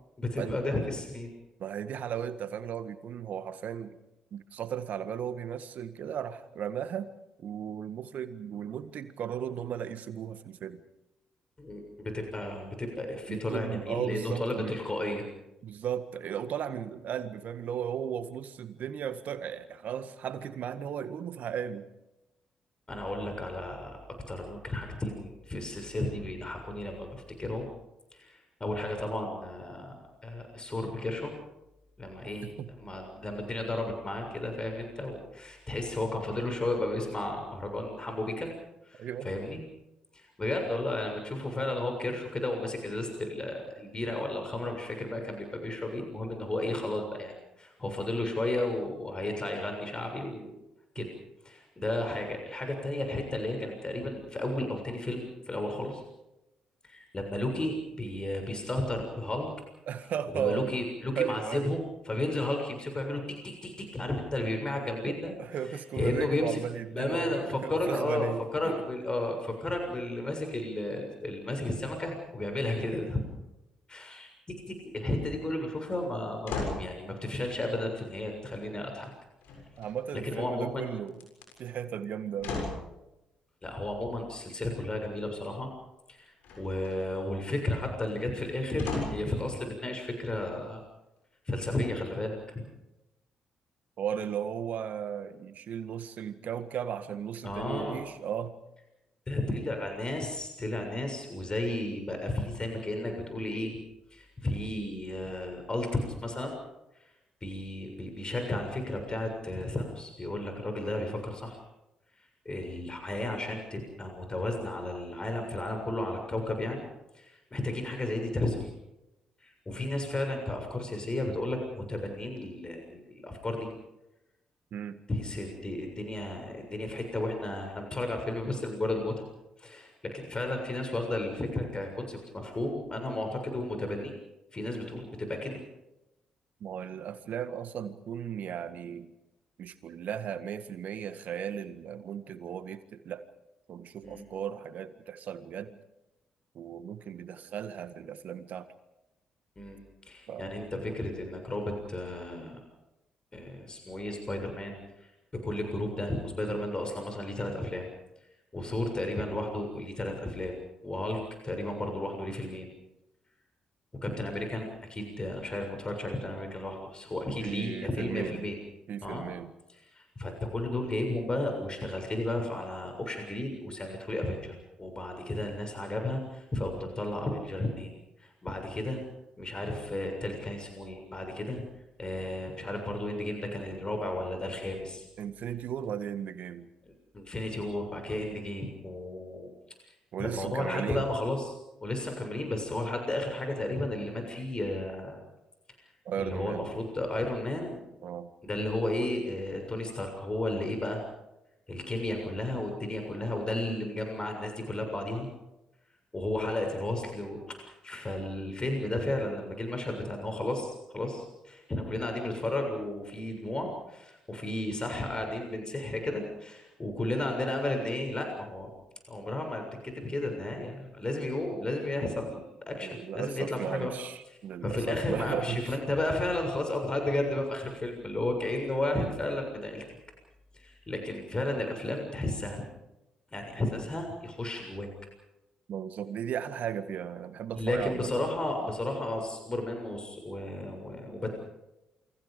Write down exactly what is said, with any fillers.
بتبقى ده في السنين. ما هي دي حلاوتها، فاهم؟ اللي هو بيكون هو حرفيا خطرت على باله وهو بيمثل كده، راح رماها، والمخرج والمنتج قرروا ان هم لا يسيبوها في الفيلم. بتبقى بتبقى في طالع بيكون اه جميل لانه طالع بالظبط بي... بتلقائيه. بالظبط، لو طالع من القلب، فاهم؟ اللي هو هو في نص الدنيا افتكر يعني خلاص حبكت معاه ان هو يقوله فقاله. انا اقول لك على اكتر ممكن حاجتين في السلسله دي بيضحكوني لما بفتكرهم. اول حاجه طبعا آه، آه، السور بكيرشوف. لما ايه لما لما الدنيا ضربت معاه كده، فاهم انت، وتحس هو كان فاضل له شويه يبقى بيسمع مهرجان حمو بيكا. ايوه. فاهمني؟ بجد والله انا بتشوفه فعلا هو بكرشه كده وماسك ازازه ال- البيره ولا الخمره، مش فاكر بقى كان بيبقى بيشرب ايه. المهم ان هو ايه خلاص بقى يعني هو فاضل له شويه وهيطلع يغني شعبي وكده. ده حاجه. الحاجه التانيه الحته اللي هي كانت تقريبا في اول او تاني فيلم في الاول خالص، لما لوكي بي بيستهتر بهالك، وبيبقى لوكي لوكي ايوه ايوه. معذبهم، فبينزل هالك يمسكه يعملوا تيك تيك تيك تيك، عارف انت اللي بيرميه على الجنبين ده. ماسكه من كانه رجله بيمسك وعمال بامانه، يديله فكرك اه فخفانيه. فكرك بال اه فكرك باللي ماسك ال- اللي ماسك السمكه وبيعملها كده ده. تيك تيك. الحته دي كل ما بشوفها ما ما- يعني ما بتفشلش ابدا في ان هي تخليني اضحك. عامة لكن هو الفيلم ده عموما، كله فيه حتت جامدة أوي. لا هو عموما السلسله كلها جميله بصراحه. و... والفكره حتى اللي جت في الاخر هي في الاصل بتناقش فكره فلسفيه، خلي بالك. حوار اللي هو يشيل نص الكوكب عشان النص التاني يعيش، اه. اه. ده طلع ناس طلع ناس وزي بقى في زي ما كأنك بتقول ايه، في آه التمس مثلا بي بي بيشجع الفكرة بتاعت آه، ثانوس، بيقول لك الراجل ده بيفكر صح. الحياة عشان تبقى متوازنة على العالم، في العالم كله على الكوكب يعني، محتاجين حاجة زي دي تحصل. وفي ناس فعلا كأفكار سياسية بتقول لك متبنين ال- الأفكار دي. امم. تحس الد- الدنيا الدنيا في حتة، واحنا احنا بنتفرج على الفيلم بس لمجرد متعة. لكن فعلا في ناس واخده الفكره ككونسبت مفهوم انا معتقد ومتبنيه، في ناس بتقول بتبقى كده. ما هو الأفلام أصلا بتكون يعني مش كلها مية في المية خيال المنتج وهو بيكتب، لأ. هو بيشوف مم. أفكار، حاجات بتحصل بجد، وممكن بيدخلها في الأفلام بتاعته. مم. ف... يعني انت فكره انك رابط آه، آه، اسمه ايه سبايدر مان بكل الجروب ده، وسبايدر مان ده اصلا مثلا ليه ثلاث افلام، وثور تقريبا لوحده ليه ثلاث افلام، وهالك تقريبا برضه لوحده ليه فيلمين، وكابتن امريكان اكيد آه، انا مش عارف ما اتفرجتش على كابتن امريكان لوحده، بس هو اكيد ليه في يا فيلم يا فيلمين فيلمين في اه. فيلمين فانت كل دول جايبهم بقى واشتغلت لي بقى في- على اوبشن جديد وسميته لي افنجر، وبعد كده الناس عجبها فقمت تطلع افنجر اتنين، بعد كده مش عارف آه، التالت كان اسمه ايه، بعد كده آه، مش عارف برضو اند جيم ده كان الرابع ولا ده الخامس. انفينيتي وور بعدين اند جيم. انفينيتي وور بعد كده اند جيم و... ولسه والموضوع لحد بقى ما مكملين. خلاص ولسه مكملين، بس هو لحد اخر حاجه تقريبا اللي مات فيه آه، اللي ايرون هو مان. المفروض ايرون مان. اه. ده اللي هو ايه آه، توني ستارك هو اللي ايه بقى الكيمياء كلها والدنيا كلها، وده اللي مجمع الناس دي كلها ببعضيها، وهو حلقة الوصل و... فالفيلم ده فعلا لما جه المشهد بتاع ان هو خلاص خلاص احنا كلنا قاعدين بنتفرج وفي دموع وفي سح قاعدين بنسح كده، وكلنا عندنا امل ان ايه لا هو عمرها ما بتتكتب كده النهاية، لازم يقوم لازم يحصل اكشن لازم يطلع للأسف في ما حاجة وحشة. قامش، ففي للأسف الاخر ما ما قامش، فانت قامش. بقى فعلا خلاص اه بتعدي بجد بقى في اخر الفيلم اللي هو كأنه واحد فعلا من عيلتك. لكن فعلا الافلام تحسها يعني احساسها يخش جواك. ما بالظبط، دي دي أحلى حاجة فيها، أنا بحب أتفرج لكن على. بصراحه بصراحه سوبرمان وس- و- و- وباتمان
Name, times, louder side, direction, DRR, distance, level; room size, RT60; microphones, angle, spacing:
voice 1, 0.2-1.3 11.6-15.3 22.9-24.0 24.3-27.7 28.1-31.3 32.0-38.5 38.8-39.6 40.1-50.5 50.9-51.1 51.4-56.0 56.8-59.5 60.3-65.3 66.0-66.6 66.9-73.2 73.9-79.1 80.2-80.9 83.6-85.7 86.1-90.8 91.4-92.4 97.4-98.0 99.3-103.8 104.1-106.5 107.4-111.6 112.4-116.8 117.1-118.7 119.4-123.7 125.1-129.2 129.6-134.1 134.5-135.6 144.0-144.2 149.6-149.8 150.1-152.6 153.3-155.1 155.4-157.8 158.5-160.5 160.8-162.7 164.0-168.6 169.0-169.3 169.9-177.9 178.2-179.0 179.4-181.6 182.0-185.0 186.9-189.5 190.2-191.5 191.8-195.2 196.2-197.8 198.4-201.0 201.7-205.3 206.1-218.7 219.1-223.9 224.6-229.8 230.5-232.6 233.3-234.9 237.5-241.4, left 1 dB, 30° left, 4 dB, 6.9 m, -33 dB
voice 2, 1.6-4.0 4.3-7.1 7.4-10.8 13.3-14.7 15.6-21.8 32.4-32.7 38.9-39.3 51.0-51.1 59.9-60.8 61.1-61.7 65.0-68.8 79.8-81.2 81.6-82.7 94.0-98.6 124.7-125.0 136.6-139.1 139.6-143.2 143.7-145.8 146.5-148.7 150.3-150.5 167.4-168.5 168.9-169.5 185.2-186.7 190.1-191.1 196.0-196.8 198.0-198.3 222.8-225.6 235.7-238.3, right 8 dB, 60° right, 12 dB, 1.8 m, -36 dB
sound 1, 76.5-76.9 79.4-80.1 81.1-81.5 82.4-82.9 86.4-87.0 88.8-89.3 90.0-90.1, left 3 dB, 70° left, 7.2 m, -35 dB
29.0 x 24.5 x 5.2 m, 0.94 s
hypercardioid pair, 40°, 3 cm